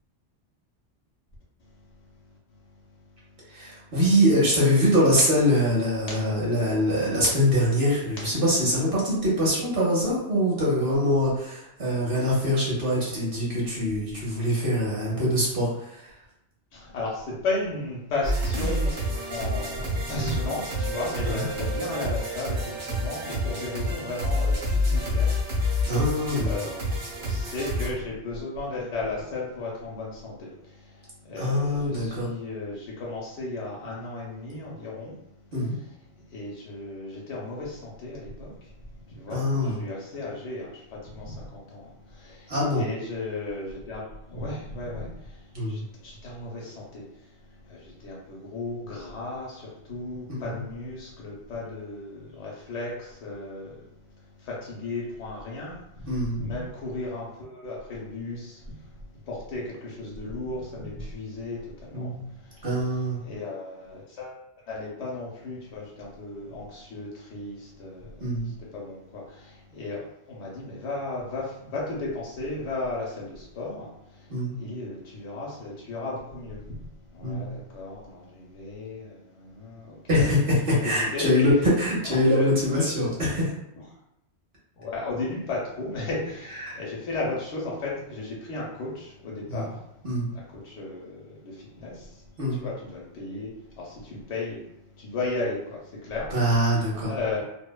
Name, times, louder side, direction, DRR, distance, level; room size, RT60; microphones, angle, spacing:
voice 1, 3.5-16.0 21.2-21.5 25.9-26.6 31.4-32.3 35.5-35.7 39.3-39.8 42.5-42.8 45.5-45.8 50.3-50.6 56.1-56.4 61.9-62.2 62.6-63.2 68.2-68.5 74.3-74.6 77.2-77.5 80.1-83.5 86.6-86.7 89.5-89.6 90.0-90.3 92.4-92.7 96.3-97.1, equal, 55° right, -6 dB, 0.9 m, -24 dB
voice 2, 16.7-19.0 19.3-25.3 25.7-35.2 35.6-36.0 36.3-38.7 39.1-44.0 44.3-47.0 47.7-53.9 54.4-58.8 59.3-76.8 77.1-83.0 83.7-83.9 84.8-89.8 90.3-92.2 92.5-94.6 95.0-97.4, left 2 dB, 90° left, -4 dB, 1.0 m, -35 dB
sound 1, 18.2-27.9, left 1 dB, 80° right, 1.2 m, -28 dB
2.7 x 2.1 x 2.2 m, 0.83 s
omnidirectional pair, 1.2 m